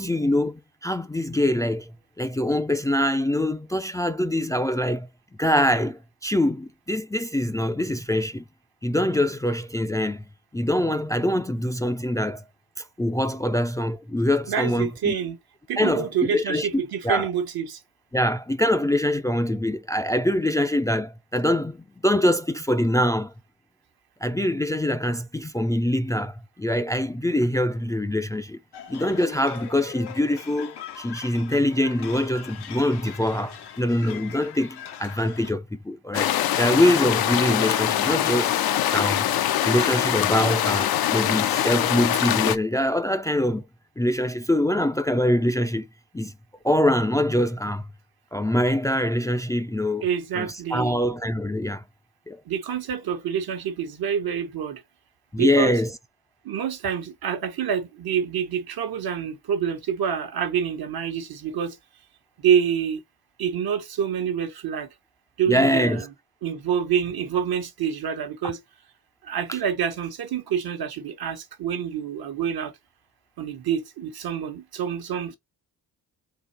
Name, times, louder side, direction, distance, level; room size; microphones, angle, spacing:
voice 1, 0.0-1.9 2.2-5.1 5.4-8.4 8.8-10.2 10.5-12.4 12.8-15.2 15.8-16.7 17.0-17.3 18.1-21.8 22.0-23.3 24.2-28.6 28.9-38.5 38.9-39.4 39.6-43.7 44.0-45.9 46.1-46.3 46.6-47.9 48.3-50.0 50.3-51.8 52.3-52.4 55.3-55.9 65.5-66.1, left 1 dB, 10° left, 0.4 m, -24 dB
voice 2, 14.5-15.4 15.7-17.8 50.0-51.0 52.5-54.8 55.4-55.8 56.4-61.8 62.4-63.0 63.4-64.9 65.4-66.1 66.4-68.6 69.2-72.7 73.4-75.3, right 8 dB, 70° right, 1.1 m, -27 dB
sound 1, 28.7-35.5, left 9 dB, 85° left, 1.0 m, -41 dB
sound 2, 36.1-42.6, left 11 dB, 70° left, 0.6 m, -23 dB
3.9 x 2.9 x 4.3 m
cardioid pair, 80°, 38 cm